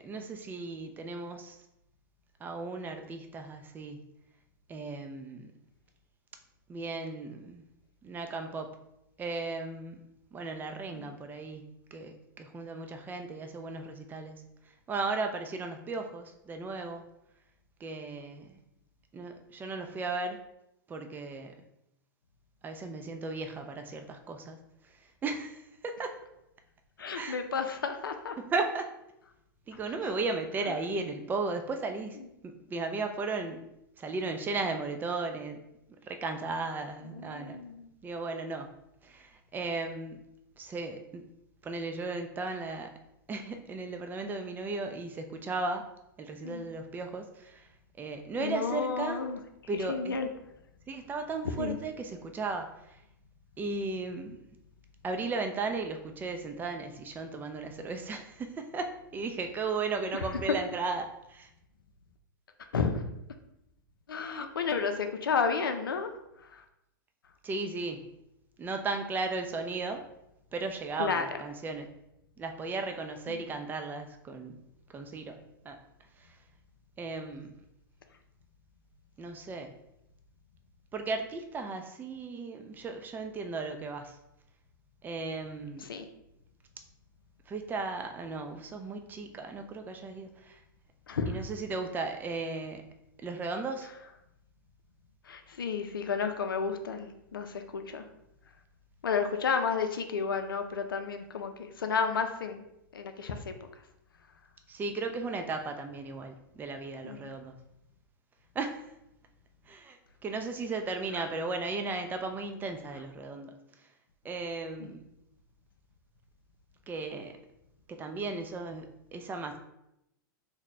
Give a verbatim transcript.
no sé si tenemos aún artistas así, em, bien Nakan Pop. Em, bueno, La Renga por ahí, que, que junta mucha gente y hace buenos recitales. Bueno, ahora aparecieron Los Piojos de nuevo, que no- yo no los fui a ver porque a veces me siento vieja para ciertas cosas. Me pasa. Digo, no me voy a meter ahí en el pogo. Después salís, mis amigas fueron, salieron llenas de moretones, recansadas. No, no. Digo, bueno, no. Em, se, ponele, yo estaba en, la- en el departamento de mi novio y se escuchaba el recital de Los Piojos. Eh, no era cerca, No, qué pero es- genial. sí, estaba tan Sí. fuerte que se escuchaba. Y mm, abrí la ventana y lo escuché sentada en el sillón tomando una cerveza. Y dije, qué bueno que no compré la entrada. Bueno, pero se escuchaba bien, ¿no? Sí, sí, no tan claro el sonido, pero llegaban las Claro. canciones. Las podía reconocer y cantarlas con, con Ciro. Ah. Em, no sé. Porque artistas así, yo, yo entiendo a lo que vas. Em, Sí. fuiste a... ah, no, vos sos muy chica, no creo que hayas ido. Y no sé si te gusta. eh, ¿Los Redondos? Sí, sí, conozco, me gustan, los escucho. Bueno, lo escuchaba más de chica igual, ¿no? Pero también como que sonaban más en, en aquellas épocas. Sí, creo que es una etapa también igual de la vida, Los Redondos. Que no sé si se termina, pero bueno, hay una etapa muy intensa de Los Redondos. Em, que, que también eso, esa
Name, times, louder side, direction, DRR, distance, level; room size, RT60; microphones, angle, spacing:
voice 1, 0.0-1.6 2.4-4.0 4.7-5.5 6.7-7.6 8.0-8.7 9.2-11.6 11.9-14.5 14.9-17.0 17.8-18.5 19.1-20.4 20.9-21.5 22.6-24.6 25.2-26.1 27.1-27.4 28.4-28.9 29.7-32.2 32.4-33.7 34.0-35.6 36.0-37.6 38.0-38.7 39.0-40.2 40.6-41.2 41.6-43.0 43.3-45.9 46.2-47.7 48.0-49.2 49.7-50.2 50.9-52.7 53.6-54.4 55.0-61.5 67.4-68.1 68.6-70.1 70.5-71.9 72.4-74.6 74.9-75.4 75.7-75.8 77.0-77.5 79.2-79.7 80.9-84.2 85.0-85.9 87.5-90.6 91.3-92.9 93.2-93.9 104.7-107.6 108.6-108.8 109.7-110.0 110.2-113.5 114.2-115.0 116.9-117.4 117.9-119.6, right 3 dB, 15° right, 5 dB, 0.4 m, -36 dB
voice 2, 27.0-28.4 29.7-30.1 32.2-32.3 37.0-37.9 46.4-46.7 48.4-49.4 49.7-50.3 51.6-51.8 60.1-60.4 62.7-63.1 64.1-66.1 66.4-66.6 71.0-71.4 73.3-73.4 85.8-86.1 91.1-91.4 95.3-98.0 99.0-102.6 102.9-103.5 107.0-107.3 111.1-111.3 114.8-114.9, left 5 dB, 90° left, 7 dB, 0.4 m, -32 dB
3.0 x 2.1 x 4.0 m, 0.83 s
hypercardioid pair, 110°, 11 cm